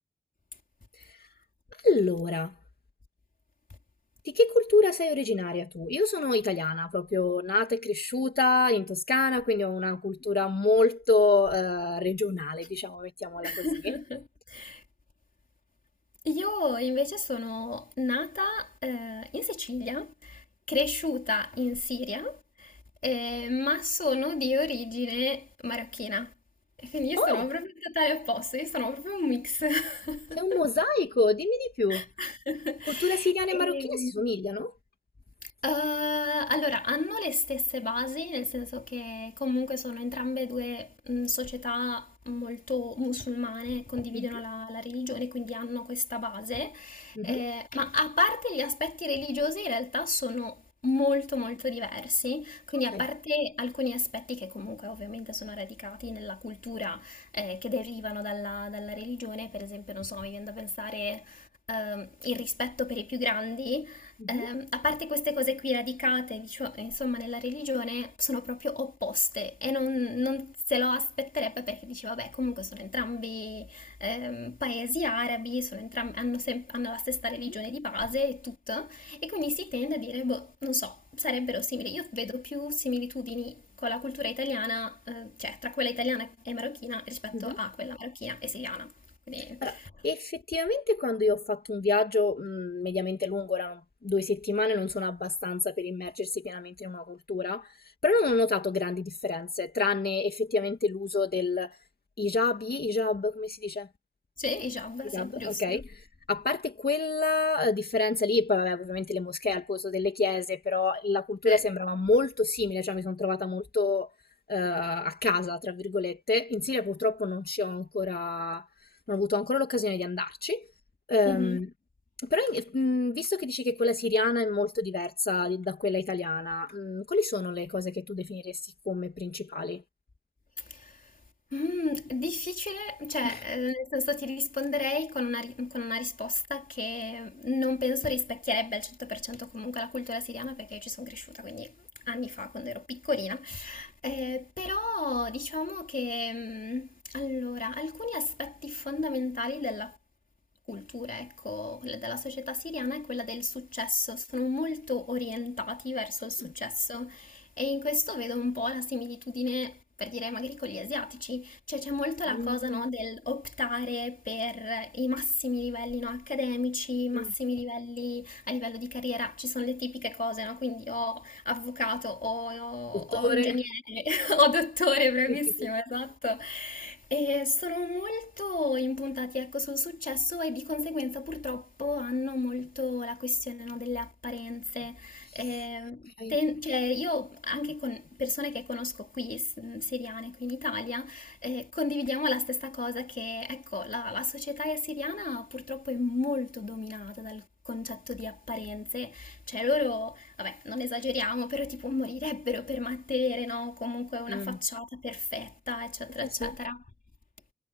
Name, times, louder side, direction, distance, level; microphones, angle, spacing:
voice 1, 1.8-2.5 4.2-13.9 27.2-27.4 30.4-32.0 32.9-34.7 47.2-47.4 64.3-64.5 87.3-87.6 89.6-89.8 90.0-97.7 98.0-101.8 102.2-103.9 105.1-105.8 106.3-114.1 114.5-118.6 119.1-120.6 121.1-121.7 122.3-129.8 133.2-133.3 162.3-162.8 167.1-167.3 172.9-173.6 186.2-186.3 204.3-204.6 206.4-206.5, left 3 dB, 85° left, 2.4 m, -27 dB
voice 2, 13.4-14.8 16.2-22.8 23.0-26.3 26.8-30.6 31.9-34.1 35.4-88.9 89.3-89.9 104.4-105.8 111.4-111.6 121.2-121.6 130.6-131.1 131.5-141.7 142.1-150.0 150.7-186.0 186.3-206.8, left 3 dB, 60° left, 3.2 m, -32 dB
wide cardioid pair, 55°, 16 cm